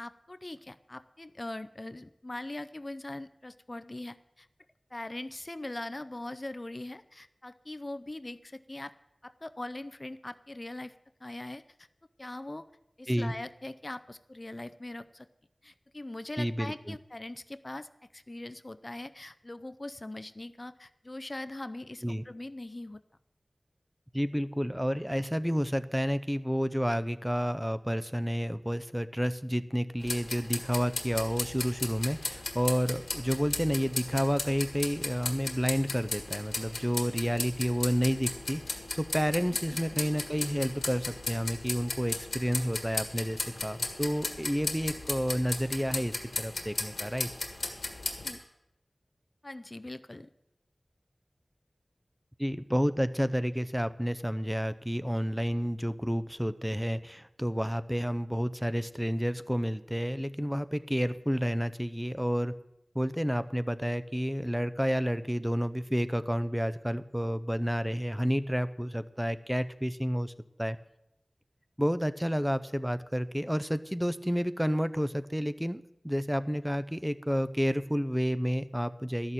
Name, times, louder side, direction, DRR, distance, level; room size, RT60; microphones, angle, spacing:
voice 1, 0.0-4.5 4.9-8.9 9.2-10.9 11.2-11.9 12.2-12.7 13.0-15.3 15.6-23.0 39.7-40.0 48.2-48.4 49.4-50.3, left 2 dB, 40° left, 12 dB, 0.5 m, -41 dB
voice 2, 16.4-17.0 22.0-22.2 24.1-47.3 52.4-62.5 62.9-70.3 70.6-70.8 71.8-79.3, equal, 5° right, 13 dB, 0.6 m, -30 dB
sound 1, 30.0-48.3, left 3 dB, 90° left, 1.7 m, -36 dB
12.0 x 6.6 x 9.0 m, 0.84 s
wide cardioid pair, 40°, 0 cm